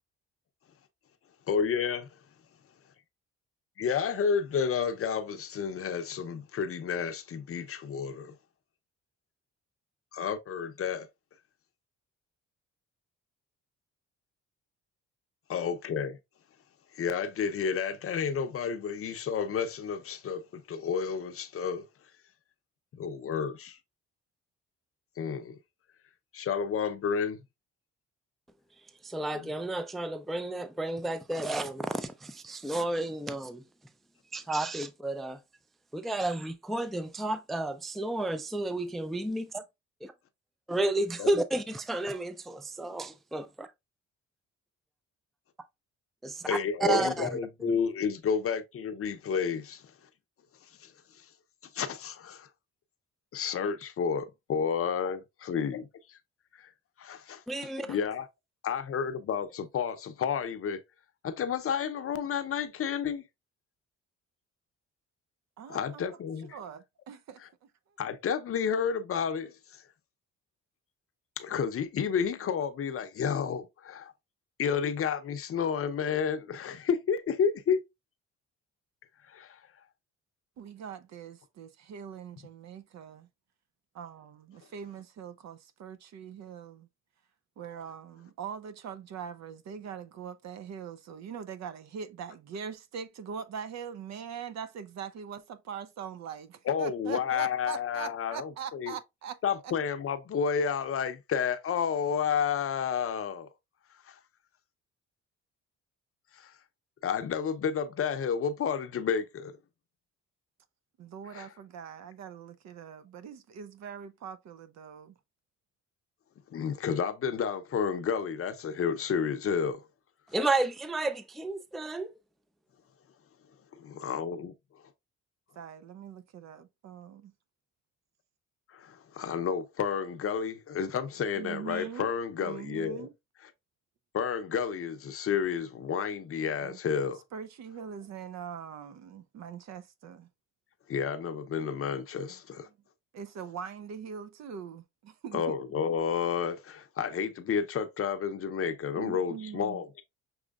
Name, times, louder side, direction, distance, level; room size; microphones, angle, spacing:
voice 1, 1.5-2.1 3.8-8.3 10.1-11.1 15.5-16.2 16.9-21.9 22.9-23.8 25.2-25.6 26.3-27.4 29.3-29.5 41.2-41.3 46.5-49.8 50.8-50.9 51.7-52.5 53.3-56.2 56.6-56.7 57.0-57.4 57.9-58.3 58.6-60.8 61.2-63.2 65.7-66.6 68.0-69.5 71.4-74.1 74.6-77.8 79.3-79.6 96.7-98.9 99.4-103.5 104.1-104.2 106.4-106.5 107.0-109.5 111.3-111.5 116.5-119.8 123.7-124.5 128.7-133.1 134.1-137.2 140.9-142.7 145.3-150.0, left 7 dB, 50° left, 0.6 m, -31 dB
voice 2, 29.0-33.6 34.3-35.4 35.9-39.4 40.7-43.5 46.2-47.8 57.5-57.9 120.3-122.1, right 2 dB, ahead, 0.3 m, -31 dB
voice 3, 65.6-66.2 66.5-67.4 80.6-83.3 83.9-86.9 87.6-99.4 99.6-99.7 111.0-115.1 125.5-127.3 131.4-132.1 132.4-133.1 136.6-136.8 137.3-140.3 142.3-142.4 143.1-145.6 149.0-149.8, right 7 dB, 60° right, 0.6 m, -42 dB
6.2 x 3.1 x 2.3 m
cardioid pair, 90°, 30 cm